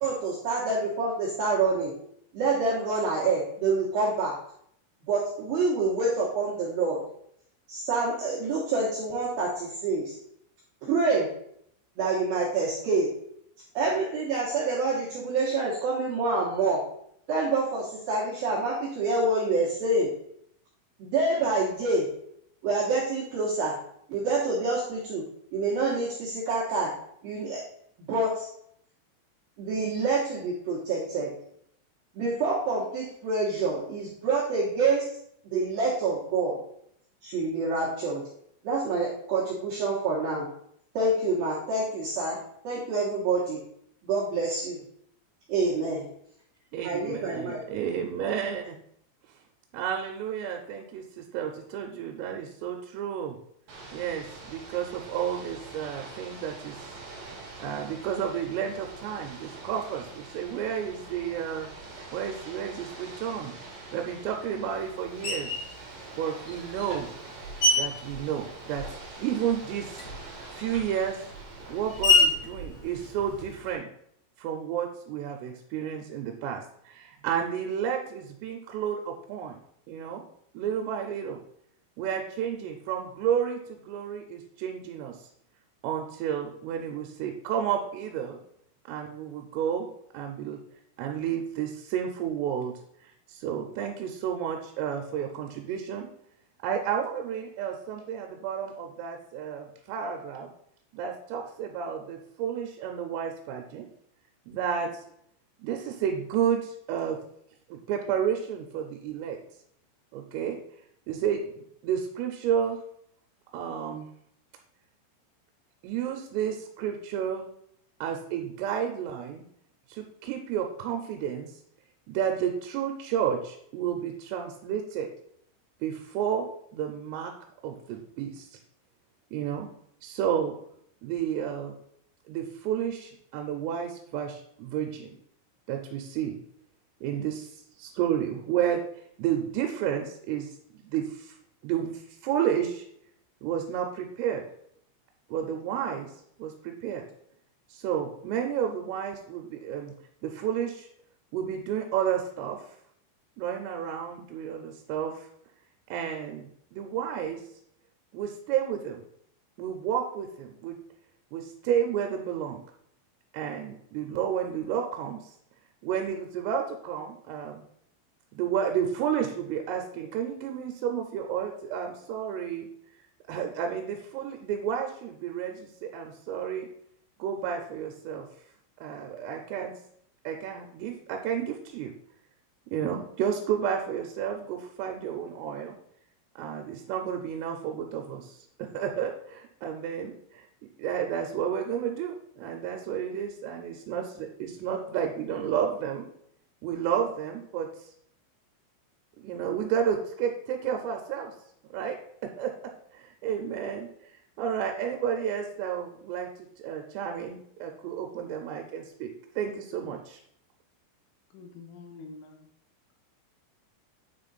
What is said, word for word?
want to start them before they start running. Let them run ahead. They will come back. But we will wait upon the Lord. Psalm, uh, Luke twenty-one thirty-six. Pray that you might escape. Everything they have said about the tribulation is coming more and more. Thank God for Sister Risha. I'm happy to hear what you are saying. Day by day, we are getting closer. You get to the hospital. You may not need physical care. You, but the elect will be protected. Before complete pressure is brought against the elect of God, she will be raptured. That's my contribution for now. Thank you, ma. Thank you, sir. Thank you, everybody. God bless you. Amen. Amen. Amen. Hallelujah. Thank you, Sister Otitoju. That is so true. Yes, because of all these uh, things that is, uh, because of the length of time, this coffers. We say, where is the, uh, where is, where is his return? We have been talking about it for years, but we know that we know that even these few years, what God is doing is so different from what we have experienced in the past. And the elect is being clothed upon, you know, little by little. We are changing from glory to glory, is changing us until when it will say, come up hither, and we will go and be, and leave this sinful world. So thank you so much uh, for your contribution. I, I want to read uh, something at the bottom of that uh, paragraph that talks about the foolish and the wise virgin, that this is a good uh, preparation for the elect, okay? They say the scripture, um, use this scripture as a guideline to keep your confidence that the true church will be translated before the mark of the beast, you know? So the uh, the foolish and the wise virgin that we see in this story, where the difference is the the foolish was not prepared, but the wise was prepared. So many of the wise will be, um, the foolish will be doing other stuff, running around doing other stuff, and the wise will stay with him, will walk with him, will, will stay where they belong. And the Lord, when the Lord comes, when it's about to come, uh, the the foolish will be asking, "Can you give me some of your oil? I'm sorry." I mean, the foolish, the wise should be ready to say, "I'm sorry. Go buy for yourself. Uh, I can't. I can't give. I can't give to you. You know, just go buy for yourself. Go find your own oil. Uh, it's not going to be enough for both of us." And then that, that's what we're going to do, and that's what it is. And it's not. It's not like we don't love them. We love them, but you know, we got to take, take care of ourselves, right? Amen. All right. Anybody else that would like to uh, chime in uh, could open their mic and speak. Thank you so much. Good morning, ma'am.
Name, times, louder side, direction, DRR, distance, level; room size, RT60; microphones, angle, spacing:
voice 1, 0.0-1.9 2.3-4.4 5.1-7.0 7.7-10.2 10.8-11.3 12.0-13.1 13.7-16.8 17.3-20.1 21.0-22.1 22.6-23.8 24.1-25.2 25.5-26.9 27.2-27.6 28.1-28.5 29.6-31.3 32.2-35.1 35.5-36.6 37.2-38.2 38.6-40.5 40.9-42.4 42.6-43.6 44.1-44.8 45.5-46.0 46.8-47.6, right 3 dB, 70° right, -6 dB, 2.3 m, -27 dB
voice 2, 46.7-48.8 49.7-53.4 53.9-56.8 57.6-61.7 62.1-63.5 63.9-65.6 66.1-67.1 67.7-68.9 69.2-70.1 70.5-71.2 71.7-73.9 74.4-79.6 79.9-80.2 80.5-81.4 82.0-85.2 85.8-88.4 88.9-89.9 90.1-90.6 91.0-92.7 93.3-96.1 96.6-100.5 100.9-103.9 104.5-105.0 105.6-107.2 107.7-109.4 110.1-110.6 111.1-111.5 111.8-112.8 113.5-114.1 115.8-117.4 118.0-119.4 119.9-121.5 122.1-125.1 125.8-126.5 126.7-127.3 127.6-128.6 129.3-129.7 130.0-130.6 131.0-131.7 132.3-135.1 135.7-136.4 137.0-137.5 137.8-138.8 139.2-140.5 140.8-141.4 141.6-142.9 143.4-144.4 145.3-146.1 146.4-147.0 147.7-149.9 150.2-150.9 151.3-152.6 153.4-155.3 155.9-157.4 158.1-159.0 159.6-160.8 161.3-162.6 163.3-165.3 165.8-167.6 168.3-172.7 173.3-176.7 177.2-178.3 178.8-179.7 180.2-181.9 182.7-185.8 186.4-190.5 190.8-196.1 196.6-197.7 199.2-201.3 201.7-202.0 202.4-202.5 202.9-203.9 204.4-206.3 206.6-210.2, right 8 dB, 90° right, 3 dB, 3.2 m, -31 dB
Ocean / Boat Water vehicle, 53.7-72.1, right 3 dB, 50° right, 2.9 m, -45 dB
Screech, 65.2-65.7 66.5-69.2 69.4-73.7, left 2 dB, 55° left, 2.0 m, -28 dB
voice 3, 211.3-212.5, left 4 dB, 80° left, 4 dB, 3.3 m, -46 dB
9.1 x 3.7 x 4.1 m, 0.69 s
omnidirectional pair, 5.7 m